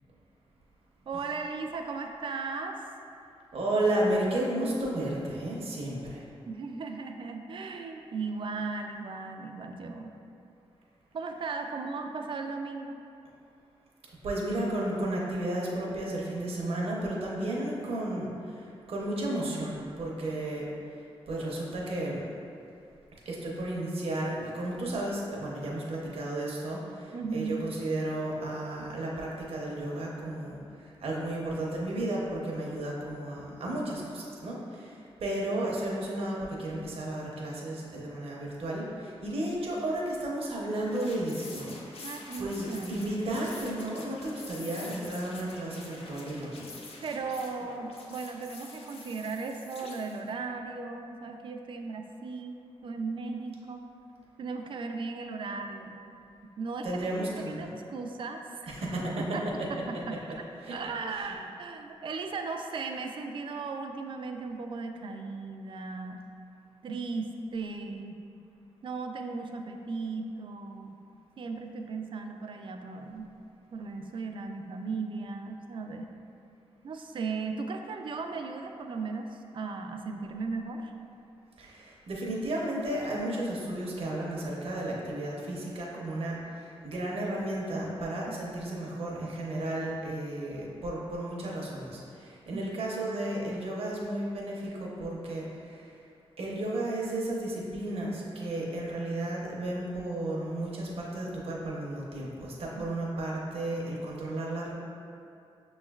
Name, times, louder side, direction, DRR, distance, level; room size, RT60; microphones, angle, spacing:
voice 1, 1.1-2.8 6.5-10.1 11.1-13.0 27.1-27.6 42.0-43.1 47.0-53.8 54.4-56.0 56.6-58.6 59.3-59.4 59.9-66.2 66.8-68.2 68.8-71.0 71.4-73.3 73.7-76.1 76.8-80.9 92.5-92.7, right 4 dB, 55° right, 4 dB, 0.3 m, -36 dB
voice 2, 3.5-6.2 14.2-18.3 18.9-20.7 21.3-22.2 23.3-30.6 31.0-41.7 42.4-46.6 56.8-57.6 58.7-59.4 60.6-60.8 61.3-61.4 81.6-95.8 96.4-104.7, right 1 dB, 70° right, -3 dB, 0.8 m, -33 dB
sound 1, 40.7-50.3, left 3 dB, 75° left, 0.6 m, -47 dB
6.1 x 3.1 x 2.3 m, 2.6 s
wide cardioid pair, 105°, 10 cm